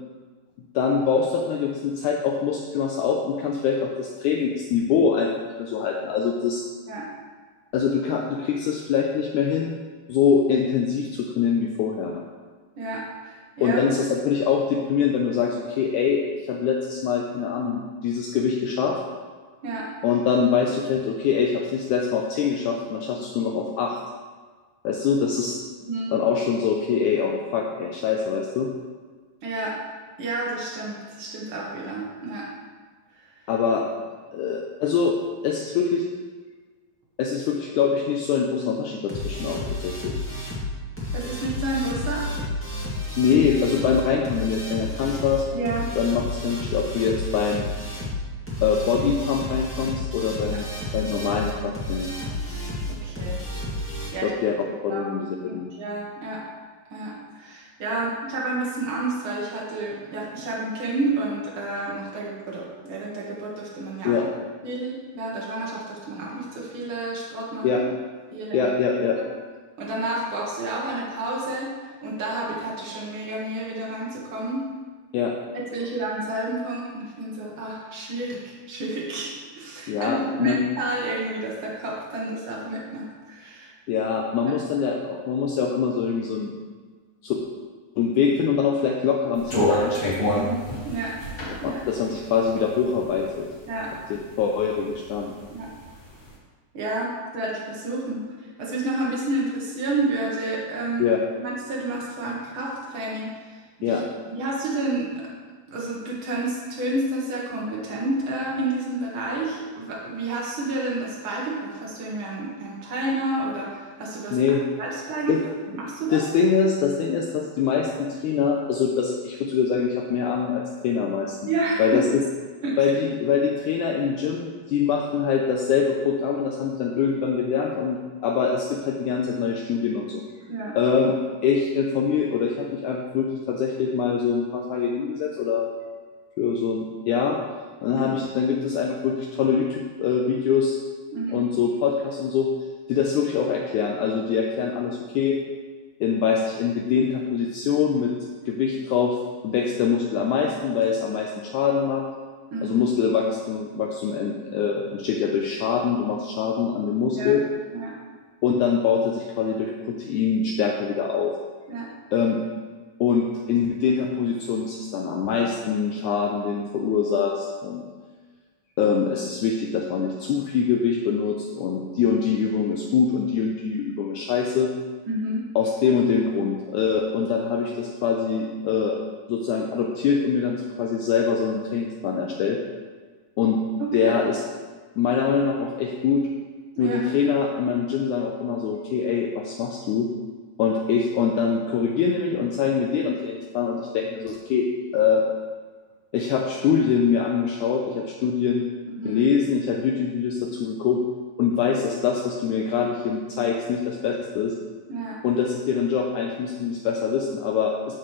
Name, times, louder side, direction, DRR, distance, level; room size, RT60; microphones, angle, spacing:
voice 1, 0.8-6.6 7.7-9.8 10.1-12.2 13.6-19.0 20.0-24.0 24.8-25.6 26.1-28.7 33.5-33.8 34.3-35.2 35.4-36.1 37.2-40.1 43.2-45.4 46.0-47.7 48.6-50.7 50.9-52.1 54.2-54.6 54.8-55.7 64.0-64.3 67.6-67.8 68.5-69.2 75.1-75.3 79.9-80.6 83.9-86.5 87.2-87.4 88.0-90.5 91.6-93.5 94.1-95.3 101.0-101.2 103.8-104.0 114.3-114.6 115.3-115.4 116.1-121.4 121.8-122.2 122.8-130.2 130.7-131.1 131.4-135.7 136.4-137.4 137.8-140.8 141.3-142.5 142.9-145.4 146.0-148.1 148.5-149.2 149.4-152.0 152.6-157.4 158.4-161.3 162.1-162.4 163.0-167.8 168.8-174.7 175.6-179.0 179.3-182.6 183.4-183.6 183.9-184.4 185.0-186.2 186.8-190.1 190.6-194.7 194.9-195.2 196.1-198.7 199.0-201.0 201.4-204.5 205.2-207.9, left 6 dB, 90° left, 1 dB, 1.7 m, -24 dB
voice 2, 12.8-13.8 19.6-19.9 25.8-26.1 29.4-29.8 30.2-32.5 41.1-42.3 45.5-45.9 50.5-50.6 52.9-53.4 54.1-54.3 54.9-56.4 56.9-64.2 64.6-67.8 68.3-69.3 69.8-71.7 72.0-74.6 75.5-83.7 84.4-84.6 90.4-91.1 91.6-91.8 93.7-93.9 95.5-95.7 96.7-98.2 98.6-101.0 101.4-105.3 105.7-114.4 114.8-115.4 115.7-116.2 121.5-122.2 122.6-122.8 130.5-130.8 137.9-138.0 141.1-141.4 152.5-152.8 157.2-157.4 157.7-157.9 161.7-161.9 175.1-175.4 183.8-184.3 186.8-187.0 198.9-199.2 204.9-205.2, right 2 dB, 85° right, -3 dB, 1.1 m, -30 dB
sound 1, 39.1-54.1, left 2 dB, 10° left, 0.8 m, -31 dB
sound 2, 89.4-93.3 93.8-94.8 95.1-96.1, equal, 50° left, 1.0 m, -27 dB
12.5 x 4.4 x 3.2 m, 1.4 s
omnidirectional pair, 4.0 m